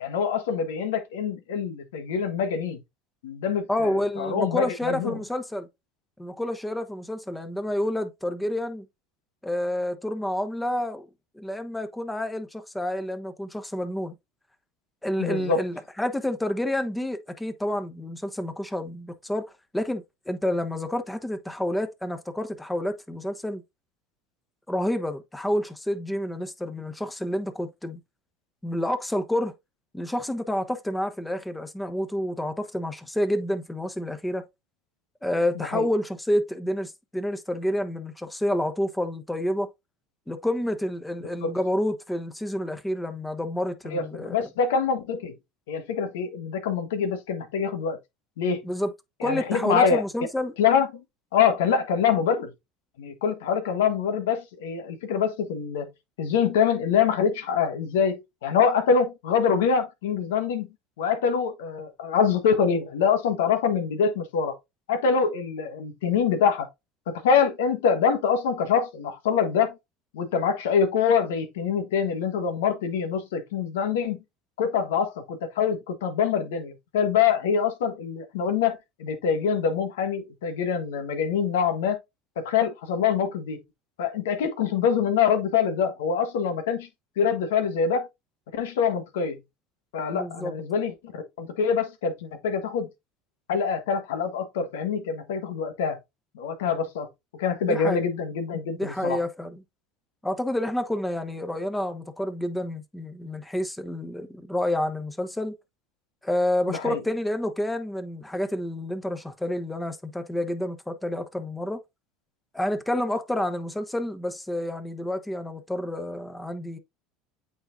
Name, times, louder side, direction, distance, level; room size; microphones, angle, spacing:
voice 1, 0.0-2.8 3.2-5.2 15.2-15.6 35.6-35.9 41.4-41.5 43.9-45.3 45.7-48.0 48.4-48.6 49.2-50.0 50.6-51.0 51.3-52.5 53.0-55.9 56.2-60.7 61.0-64.5 64.9-66.7 67.1-69.7 70.1-74.2 74.6-82.0 82.4-83.6 84.0-86.9 87.2-88.1 88.5-89.4 89.9-92.9 93.5-96.0 96.3-97.1 97.4-99.2 106.7-107.0, left 6 dB, 80° left, 1.3 m, -25 dB
voice 2, 3.7-5.7 6.2-8.8 9.4-11.1 11.3-14.2 15.0-23.6 24.7-28.0 28.6-29.5 29.9-34.4 35.2-39.7 40.3-44.3 48.6-48.9 49.2-50.5 90.1-90.5 97.6-98.0 98.7-99.6 100.2-105.5 106.2-111.8 112.5-116.8, left 1 dB, 10° left, 1.1 m, -29 dB
8.7 x 4.0 x 2.7 m
hypercardioid pair, 85°, 0 cm